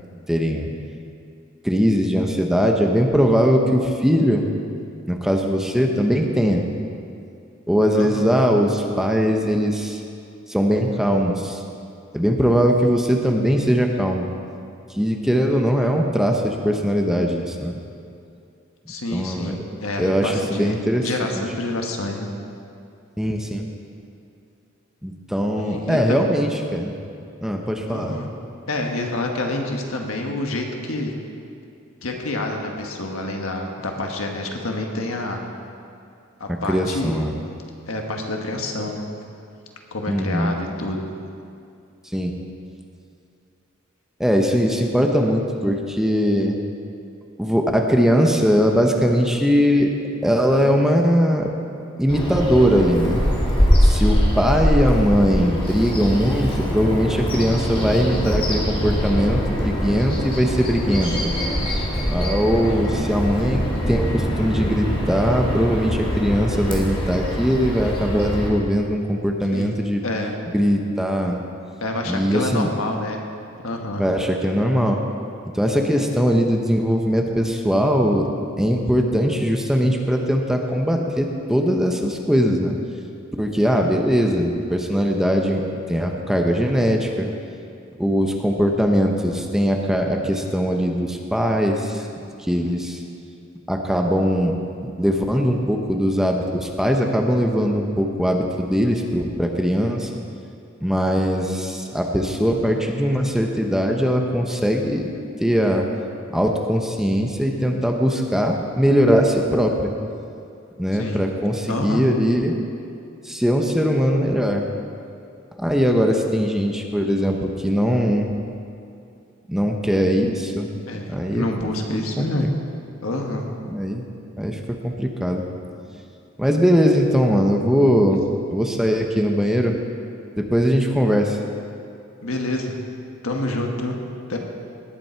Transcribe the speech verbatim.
terem crises de ansiedade, é bem provável que o filho, no caso você, também tenha. Ou às vezes, ah, os pais, eles são bem calmos. É bem provável que você também seja calmo. Que, querendo ou não, é um traço de personalidade isso, né? Sim, sim. Então, é, eu acho isso bem interessante. Geração de gerações, né? Sim, sim. Então, é, realmente, cara. Ah, pode falar. É, eu ia falar que além disso também, o jeito que, que é criada a pessoa, além da, da parte genética, também tem a, a, a parte, criação. É, a parte da criação, né? Como é hum. criado e tudo. Sim. É, isso, isso importa muito, porque a criança, ela basicamente, ela é uma imitadora ali, né? Se o pai e a mãe brigam muito, provavelmente a criança vai imitar aquele comportamento briguento e vai ser briguento. Ou se a mãe tem o costume de gritar, provavelmente a criança vai imitar aquilo e vai acabar desenvolvendo um comportamento de é. gritar. É, vai achar e, que assim, é normal, né? Uhum. Vai achar que é normal. Então essa questão ali do desenvolvimento pessoal é importante justamente para tentar combater todas essas coisas, né? Porque, ah, beleza, personalidade tem a carga genética, os comportamentos tem a, a questão ali dos pais, que eles acabam levando um pouco dos hábitos, os pais acabam levando um pouco o hábito deles para a criança, mas a pessoa, a partir de uma certa idade, ela consegue ter a autoconsciência e tentar buscar melhorar a si própria, né, para conseguir ali ser um ser humano melhor. Aí agora, se tem gente, por exemplo, que não não quer isso, aí não busca isso, uhum. aí, aí fica complicado. Mas beleza, então, mano, eu vou, eu vou sair aqui no banheiro, depois a gente conversa. Beleza, tamo junto. Até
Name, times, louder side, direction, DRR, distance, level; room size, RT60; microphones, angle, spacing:
voice 1, 0.3-0.7 1.6-4.5 5.1-6.7 7.7-10.0 10.5-11.6 12.1-14.3 14.9-17.8 19.1-19.6 20.0-21.4 23.2-23.7 25.0-26.9 27.4-28.2 36.5-37.3 40.1-40.5 42.1-42.3 44.2-46.6 47.4-49.9 50.2-51.5 52.0-53.2 53.8-61.4 62.1-70.0 70.5-71.4 72.0-72.7 74.0-75.0 75.5-78.3 78.6-82.8 83.4-87.3 88.0-92.1 92.4-93.0 93.7-94.5 94.8-100.1 100.8-105.1 105.4-105.9 106.3-109.9 110.8-112.5 113.2-114.7 115.6-118.3 119.5-120.7 121.1-121.7 122.2-122.5 123.7-124.1 124.4-125.4 126.4-128.2 128.5-129.8 130.4-131.4, equal, ahead, 1 dB, 0.8 m, -20 dB
voice 2, 7.9-8.3 18.9-22.3 25.6-26.2 27.9-28.3 28.7-31.1 32.0-35.4 36.4-37.2 37.9-39.0 39.9-41.0 62.6-62.8 69.5-69.7 70.0-70.3 71.8-73.2 73.6-74.0 102.4-102.8 110.9-111.2 111.7-112.0 120.9-122.5 123.0-123.5 128.1-128.2 132.2-132.8 133.2-134.0 134.3-134.4, left 2 dB, 80° left, 2 dB, 1.5 m, -27 dB
Bird vocalization bird call bird song, 52.1-68.5, equal, 25° left, 2.1 m, -23 dB
18.5 x 8.5 x 4.5 m, 2.5 s
head